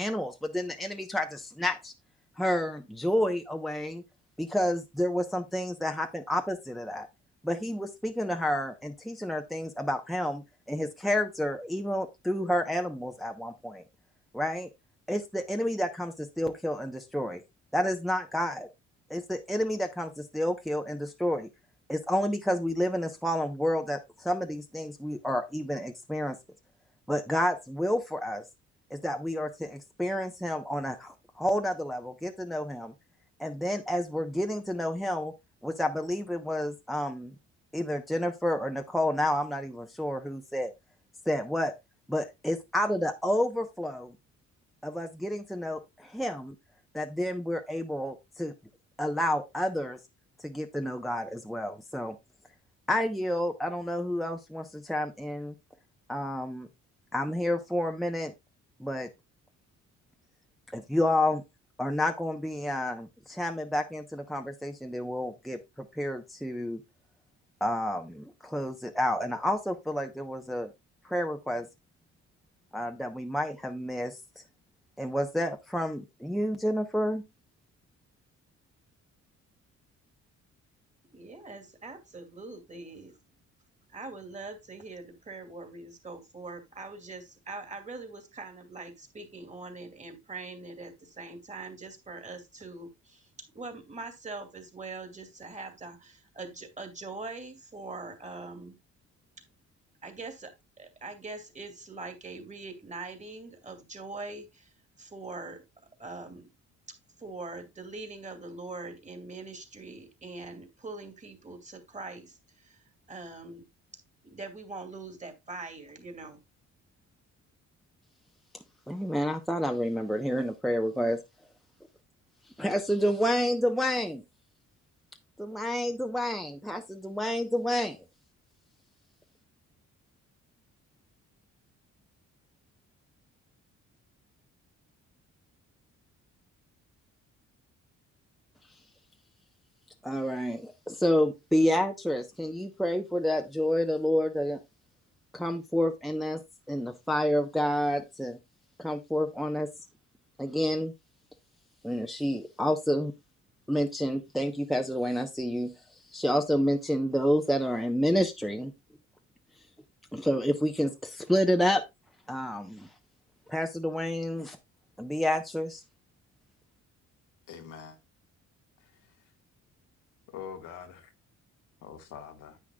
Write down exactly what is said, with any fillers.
animals. But then the enemy tried to snatch her joy away because there were some things that happened opposite of that. But he was speaking to her and teaching her things about him and his character, even through her animals at one point, right? It's the enemy that comes to steal, kill, and destroy. That is not God. It's the enemy that comes to steal, kill, and destroy. It's only because we live in this fallen world that some of these things we are even experiencing. But God's will for us is that we are to experience him on a whole nother level, get to know him. And then as we're getting to know him, which I believe it was um, either Jennifer or Nicole, now I'm not even sure who said said what, but it's out of the overflow of us getting to know him that then we're able to allow others to get to know God as well. So I yield. I don't know who else wants to chime in. Um, I'm here for a minute, but if you all are not going to be uh, chiming back into the conversation, then we'll get prepared to um, close it out. And I also feel like there was a prayer request uh, that we might have missed. And was that from you, Jennifer? Yes, absolutely. I would love to hear the prayer warriors go forth. I was just, I, I really was kind of like speaking on it and praying it at the same time, just for us to, well, myself as well, just to have the a, a joy for, um, I guess, I guess it's like a reigniting of joy for, um, for the leading of the Lord in ministry and pulling people to Christ. Um, that we won't lose that fire, you know. Amen. I thought I remembered hearing the prayer request. Pastor Dwayne, Dwayne. Dwayne, Dwayne. Pastor Dwayne, Dwayne. All right. So, Beatrice, can you pray for that joy of the Lord to come forth in us, in the fire of God to come forth on us again? And she also mentioned, thank you, Pastor Dwayne, I see you. She also mentioned those that are in ministry. So, if we can split it up, um, Pastor Dwayne, Beatrice. Amen. Oh God, oh Father,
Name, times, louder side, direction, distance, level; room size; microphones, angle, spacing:
voice 1, 0.0-1.9 2.4-4.0 4.4-7.1 7.4-13.8 14.3-14.7 15.1-17.4 17.7-18.7 19.1-21.5 21.9-26.4 27.1-28.4 28.9-32.9 33.4-35.3 35.6-37.3 37.7-40.7 41.3-41.7 42.1-44.1 44.8-46.5 46.9-48.5 49.0-50.0 50.4-52.2 52.9-55.5 56.1-56.7 57.1-58.3 58.8-59.1 60.7-61.4 61.8-66.8 67.6-70.7 71.0-71.7 72.7-74.4 75.0-77.3 118.9-121.2 122.6-124.2 125.4-128.0 140.0-144.6 145.3-146.4 146.7-148.4 148.8-149.7 150.4-150.9 151.8-153.1 153.7-158.7 160.1-161.8 162.3-162.9 163.5-164.6 165.0-165.8, equal, ahead, 0.9 m, -29 dB
voice 2, 81.1-83.1 83.9-93.3 93.5-98.8 100.0-104.7 105.0-105.6 106.0-106.5 106.9-113.6 114.2-116.4, right 3 dB, 25° right, 2.5 m, -43 dB
voice 3, 167.5-168.0 168.8-169.0 170.3-171.1 171.8-172.6, left 7 dB, 90° left, 1.8 m, -44 dB
9.9 x 8.2 x 2.3 m
cardioid pair, 90°, 30 cm